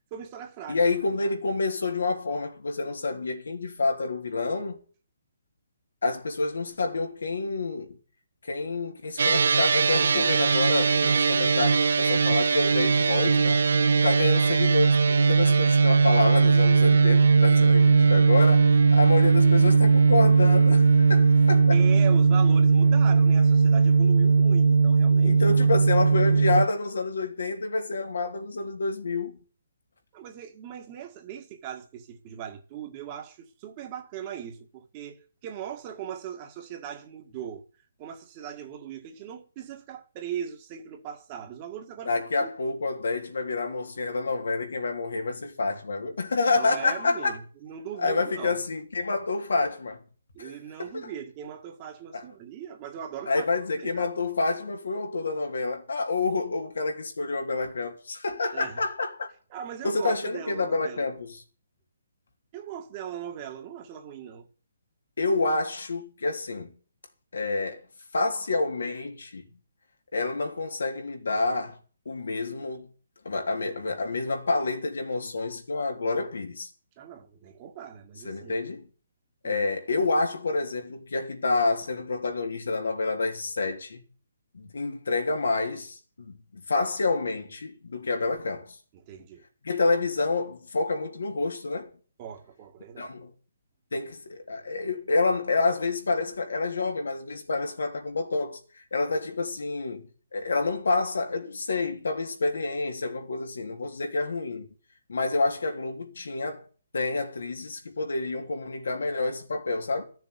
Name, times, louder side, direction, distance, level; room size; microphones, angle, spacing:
voice 1, 0.1-0.9 21.7-25.4 30.1-37.7 38.0-42.5 46.6-48.6 50.3-53.5 53.8-54.1 58.5-58.8 59.5-61.1 62.5-64.5 77.0-78.6 79.4-79.7 88.9-89.4 92.2-93.2, right 9 dB, 25° right, 1.8 m, -39 dB
voice 2, 0.7-4.8 6.0-8.0 8.4-13.6 14.0-21.8 25.2-29.4 42.1-47.4 48.0-50.0 50.4-50.5 50.8-51.1 52.1-52.3 53.3-59.3 59.8-61.3 65.2-66.7 67.3-67.8 68.1-69.4 70.1-71.8 72.1-72.9 73.3-76.7 78.3-78.9 79.4-84.0 84.5-88.8 89.6-91.9 93.0-93.3 93.9-98.6 98.9-100.1 100.3-104.7 105.1-106.6 106.9-110.0, left 3 dB, 85° left, 3.3 m, -28 dB
sound 1, 9.2-26.6, right 5 dB, 65° right, 1.0 m, -19 dB
14.0 x 7.0 x 8.1 m
hypercardioid pair, 170°, 0 cm